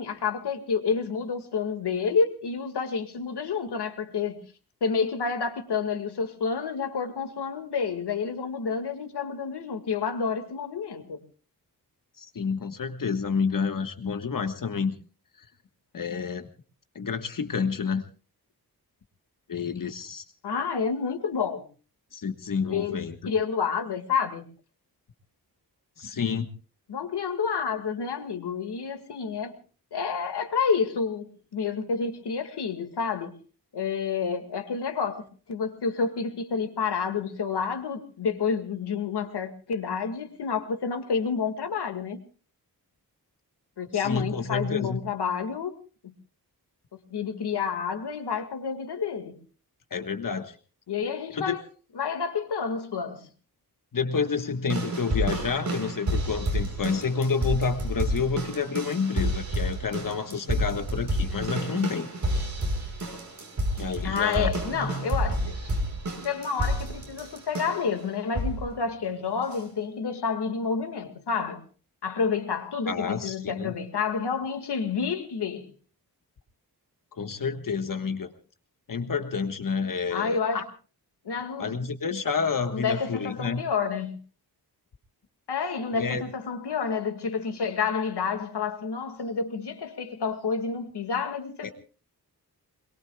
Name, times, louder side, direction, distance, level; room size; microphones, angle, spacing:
voice 1, 0.0-4.4 4.8-11.2 20.4-21.7 22.6-24.5 26.9-29.6 29.9-33.4 33.7-42.2 43.8-45.7 46.9-49.4 50.9-51.6 51.9-53.3 64.0-65.8 66.2-71.6 72.0-75.7 80.1-80.6 81.2-81.8 82.7-84.2 85.5-91.7, left 5 dB, 90° left, 2.1 m, -29 dB
voice 2, 12.2-14.9 15.9-16.5 16.9-18.0 19.5-20.2 22.1-23.1 26.0-26.5 43.9-45.0 49.9-50.6 51.3-51.5 53.9-62.1 63.7-64.5 72.9-73.7 77.1-78.3 78.9-80.6 81.6-83.6 85.9-86.2 91.6-91.7, left 5 dB, 55° left, 1.5 m, -29 dB
sound 1, 54.7-67.9 68.3-68.7 69.5-69.6, equal, 45° right, 5.6 m, -30 dB
27.0 x 22.0 x 2.4 m
wide cardioid pair, 145°, 39 cm